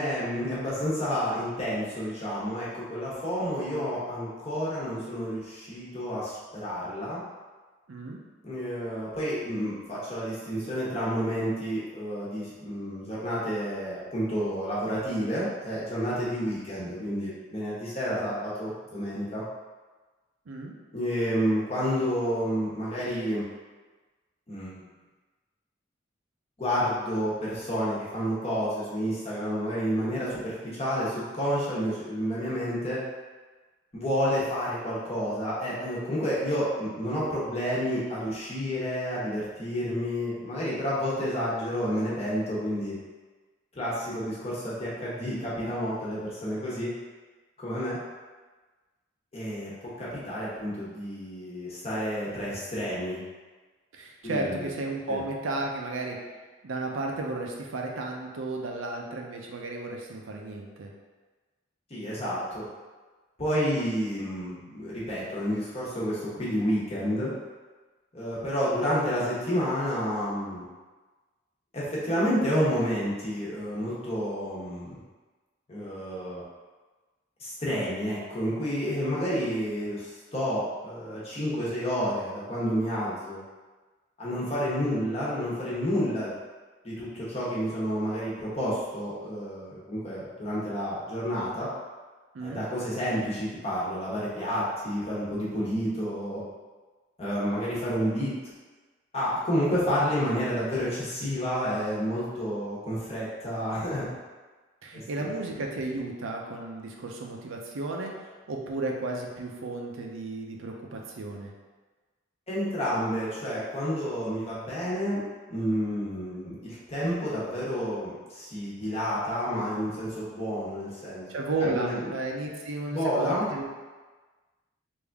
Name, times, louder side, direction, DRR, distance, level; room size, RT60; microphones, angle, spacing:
voice 1, 0.0-7.2 8.4-19.4 20.9-23.4 24.5-24.7 26.6-33.0 33.9-43.0 43.7-46.9 47.6-48.0 49.3-53.2 54.2-54.5 55.1-55.2 61.9-62.7 63.4-67.3 68.1-70.6 71.7-74.9 75.7-76.4 77.4-83.4 84.2-86.3 86.8-91.7 92.4-96.4 97.2-98.3 99.1-104.1 104.9-105.3 112.5-115.2 115.5-121.3 121.6-122.0 122.9-123.4, equal, 30° left, -7 dB, 1.0 m, -30 dB
voice 2, 7.9-8.2 20.5-20.7 53.9-56.2 56.6-60.9 92.3-92.6 104.8-111.5 121.3-123.7, right 2 dB, 85° right, 0 dB, 0.5 m, -33 dB
3.5 x 2.6 x 3.4 m, 1.3 s
head